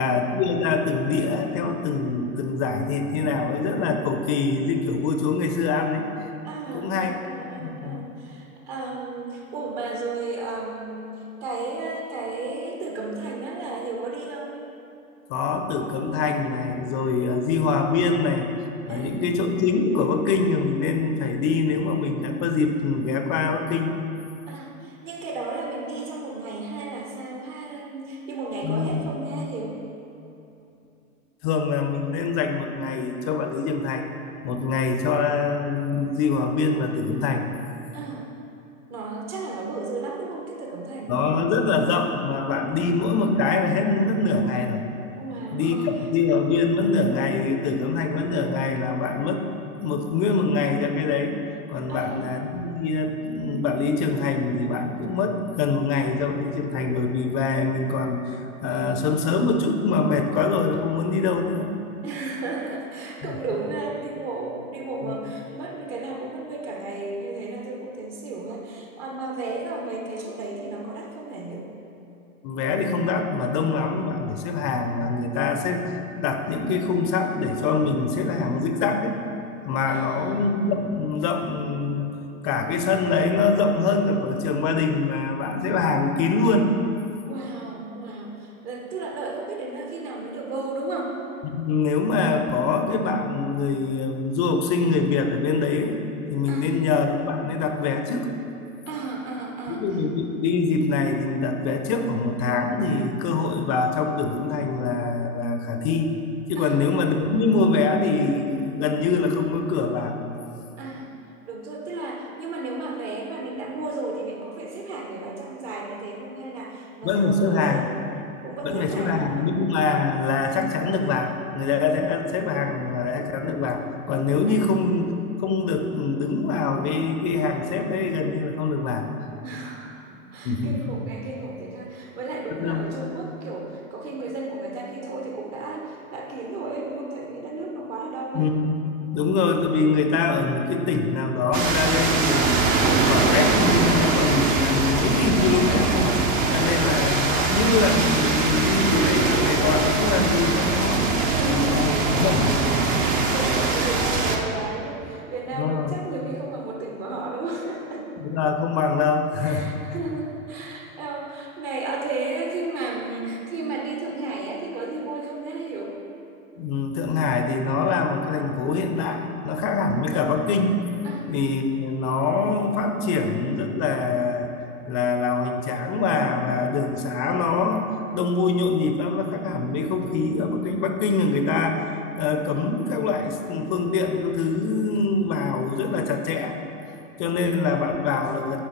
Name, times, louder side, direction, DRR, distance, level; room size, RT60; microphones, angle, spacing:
voice 1, 0.0-6.1 6.7-7.2 7.6-8.0 15.3-18.5 18.9-24.0 28.6-29.1 31.4-34.1 34.4-37.5 41.1-44.8 45.5-49.4 49.8-51.4 51.7-61.7 63.2-63.3 65.0-65.3 72.4-79.2 79.6-82.1 82.4-86.7 91.4-96.0 96.3-98.3 99.7-106.1 106.5-110.2 117.0-117.9 118.6-125.1 125.4-129.1 130.4-130.8 132.5-132.9 138.3-138.8 139.1-142.6 143.0-146.2 146.5-151.1 151.4-153.1 155.6-156.0 158.2-159.8 166.6-170.8 171.3-174.5 174.8-177.9 178.1-181.9 182.2-186.5 187.2-188.6, left 4 dB, 30° left, 6 dB, 0.5 m, -24 dB
voice 2, 6.4-14.5 18.9-19.1 24.5-29.8 37.9-38.3 38.9-41.2 42.7-42.9 45.2-45.9 51.9-52.3 62.0-71.7 79.9-80.5 87.2-91.1 96.5-96.7 98.9-100.0 106.6-106.8 110.8-111.1 111.5-117.9 118.4-119.5 124.5-124.6 129.4-138.5 146.5-147.1 147.4-147.7 151.2-152.1 152.8-158.1 159.4-165.9 171.0-171.3, right 3 dB, 40° right, 1 dB, 1.2 m, -33 dB
sound 1, 141.5-154.4, right 3 dB, 20° right, 0.5 m, -22 dB
10.0 x 4.6 x 4.3 m, 2.7 s
hypercardioid pair, 110°, 43 cm